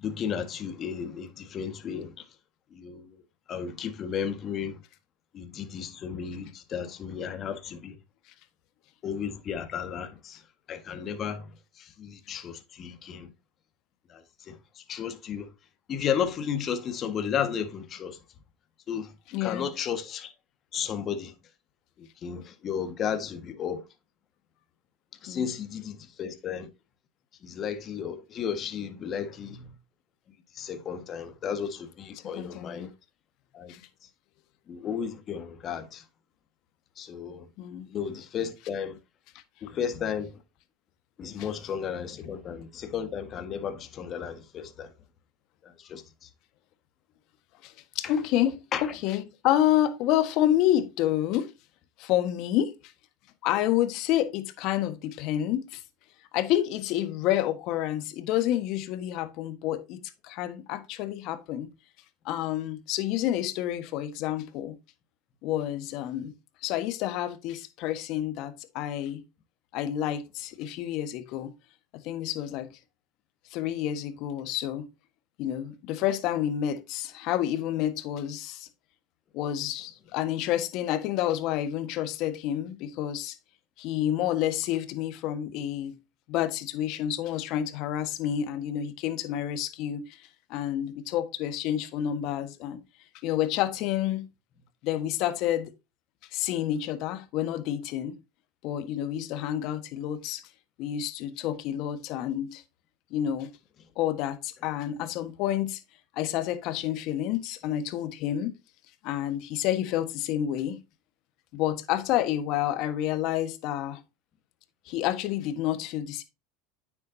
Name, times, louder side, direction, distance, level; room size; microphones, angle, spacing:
voice 1, 0.0-2.3 2.7-3.2 3.5-4.8 5.3-8.0 9.0-10.4 10.7-11.5 11.8-13.3 14.1-15.5 15.9-18.2 18.9-19.1 19.4-20.3 20.7-21.3 22.0-23.8 25.2-26.7 27.4-29.7 30.5-32.9 33.5-33.7 34.7-36.0 37.0-37.5 37.9-39.0 39.6-40.4 41.2-44.9 45.6-46.3 48.0-48.1 48.7-48.9, left 7 dB, 40° left, 1.6 m, -33 dB
voice 2, 19.3-19.7 25.3-25.5 32.3-32.9 33.7-33.8 37.6-37.9 41.4-41.5 47.6-48.6 49.0-51.5 52.0-52.8 53.4-55.8 56.3-61.7 62.2-64.8 65.4-66.3 66.6-69.2 69.7-71.5 71.9-72.7 73.5-74.9 75.4-78.7 79.3-83.4 83.8-86.0 86.3-92.8 93.2-94.3 94.8-95.7 96.3-98.2 98.6-100.4 100.8-102.6 103.1-103.5 104.0-105.8 106.1-108.5 109.0-110.8 111.5-114.0 114.8-116.2, left 12 dB, 55° left, 1.4 m, -29 dB
9.5 x 7.4 x 2.7 m
hypercardioid pair, 100°, 0 cm